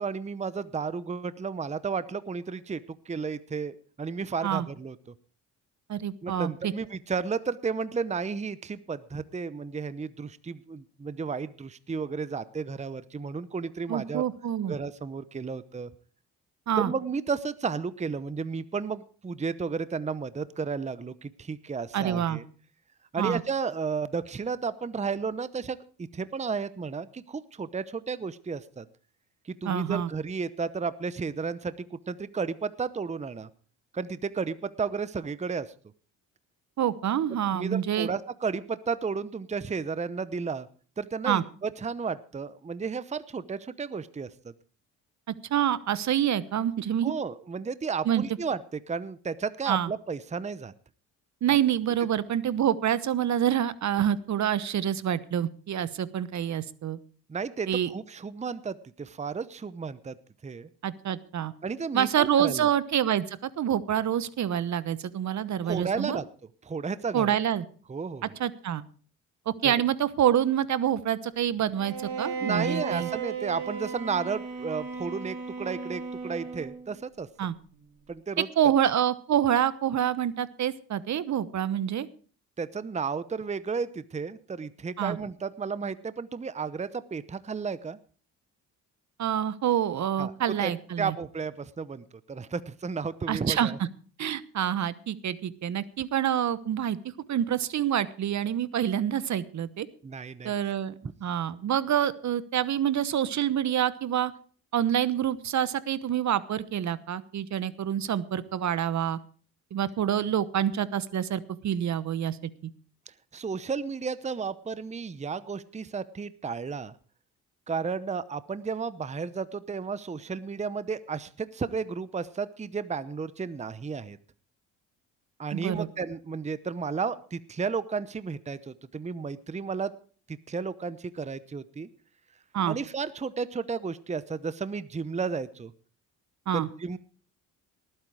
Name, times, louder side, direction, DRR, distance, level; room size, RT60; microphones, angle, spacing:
voice 1, 0.0-5.0 6.2-14.2 14.7-15.9 16.8-22.4 23.1-25.8 26.1-28.9 29.4-33.5 33.9-35.7 37.5-40.7 41.0-44.3 47.0-48.6 48.9-50.7 57.3-60.1 60.4-60.7 61.6-62.7 65.6-66.2 66.6-67.3 67.9-68.3 69.6-69.7 72.4-77.3 78.1-78.5 82.6-88.0 90.2-90.3 90.6-90.7 91.0-93.8 100.0-100.5 101.0-101.1 113.1-116.9 117.7-124.2 125.4-129.9 130.3-131.9 132.7-135.7 136.5-137.0, right 5 dB, 20° right, 15 dB, 0.8 m, -33 dB
voice 2, 5.9-6.7 13.9-14.7 16.7-16.9 21.9-22.4 23.2-23.4 29.6-30.1 36.8-38.1 41.2-41.4 45.5-47.1 48.0-48.2 49.7-49.9 51.4-57.0 57.7-57.9 60.8-61.5 61.9-66.2 67.1-67.6 68.4-68.8 69.5-73.1 77.4-77.5 78.6-82.1 85.0-85.2 89.2-91.1 93.3-93.7 94.2-99.9 100.4-100.9 101.2-104.3 104.7-109.2 109.7-112.5 125.5-125.9 132.5-132.8 136.5-136.7, right 10 dB, 55° right, 16 dB, 1.1 m, -27 dB
Bowed string instrument, 71.8-76.9, right 5 dB, 80° right, 4.3 m, -35 dB
19.0 x 9.1 x 4.8 m, 0.42 s
supercardioid pair, 75°, 35 cm